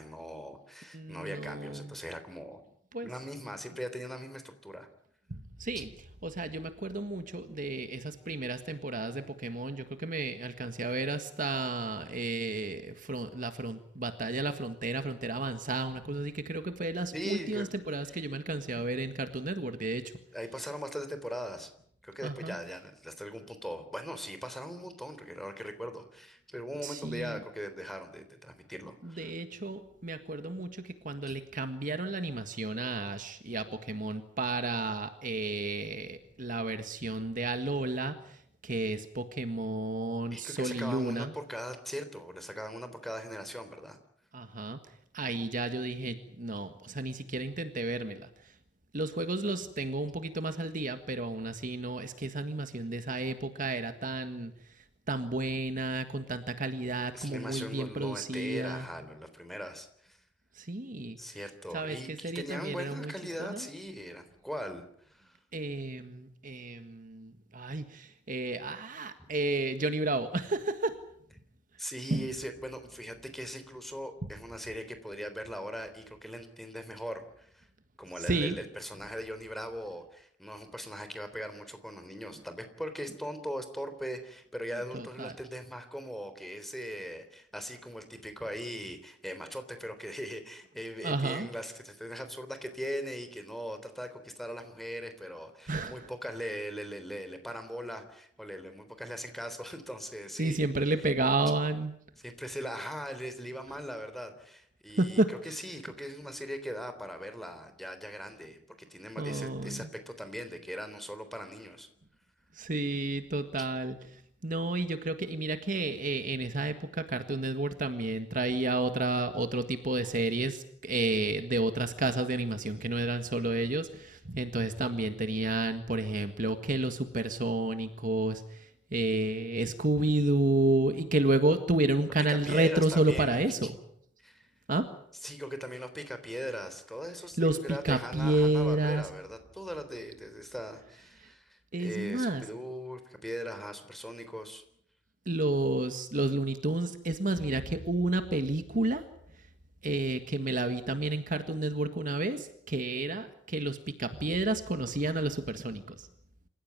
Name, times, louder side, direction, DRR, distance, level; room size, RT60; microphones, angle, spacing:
voice 1, 0.0-2.6 3.0-4.9 5.8-5.9 17.1-17.8 18.1-18.2 20.3-21.7 22.0-29.3 31.3-31.4 40.3-44.0 57.1-60.2 61.2-65.4 71.8-77.7 78.0-100.6 102.2-111.9 132.3-133.4 134.2-134.5 135.2-144.6, equal, ahead, 9 dB, 3.5 m, -40 dB
voice 2, 0.9-1.9 2.9-3.1 5.3-5.9 6.2-20.0 22.2-22.5 26.8-27.4 29.0-38.1 38.6-41.3 44.3-44.8 45.1-48.3 48.9-54.5 55.1-58.9 60.6-61.2 61.7-63.1 63.4-63.6 65.5-70.9 72.1-72.3 78.3-78.6 84.9-85.3 91.0-91.5 95.7-95.9 100.4-101.9 105.0-105.3 109.2-109.9 112.6-113.9 114.4-133.8 134.7-134.8 137.4-139.0 141.7-142.4 145.2-149.0 149.8-156.1, right 2 dB, 50° right, 9 dB, 1.7 m, -31 dB
27.5 x 15.5 x 9.4 m, 0.69 s
head